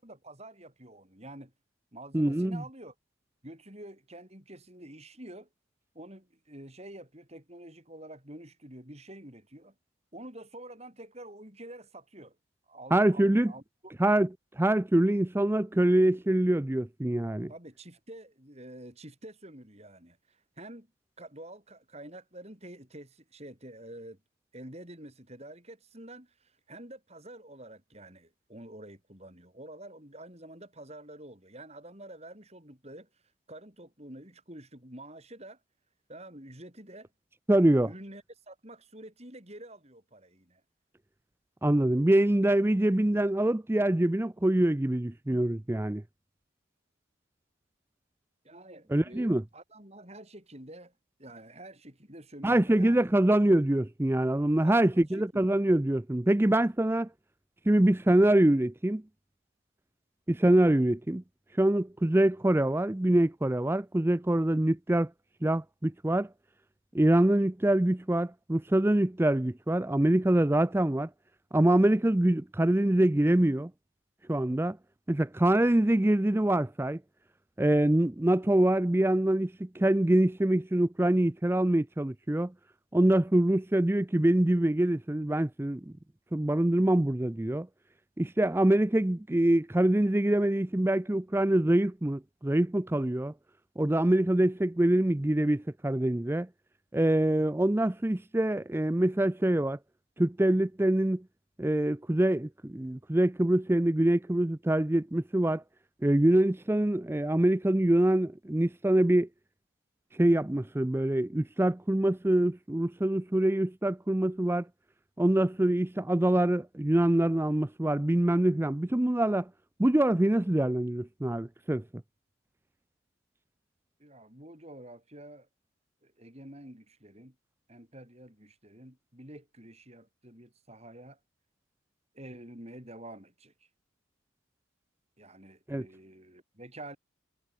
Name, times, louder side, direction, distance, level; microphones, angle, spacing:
voice 1, 0.0-1.5 1.9-2.9 3.4-5.5 5.9-9.7 10.1-12.3 12.7-13.9 17.5-20.9 21.2-24.2 24.5-33.1 33.5-35.6 36.1-37.1 37.8-40.6 48.4-50.9 51.2-53.1 54.6-55.4 124.0-125.5 126.0-127.3 127.7-131.2 132.1-133.5 135.2-137.0, right 1 dB, 30° right, 8.0 m, -48 dB
voice 2, 2.1-2.6 12.9-13.5 14.0-17.5 37.5-37.9 41.6-46.0 48.9-49.4 52.4-57.1 57.7-59.0 60.3-61.2 61.6-65.1 65.4-66.3 66.9-71.1 71.5-73.7 74.3-74.8 75.1-77.0 77.6-82.5 82.9-85.9 86.3-87.7 88.2-93.3 93.8-96.5 96.9-99.8 100.2-101.2 101.6-105.6 106.0-109.3 110.2-114.6 115.2-119.5 119.8-121.8 135.7-135.9, right 1 dB, 10° right, 0.4 m, -25 dB
head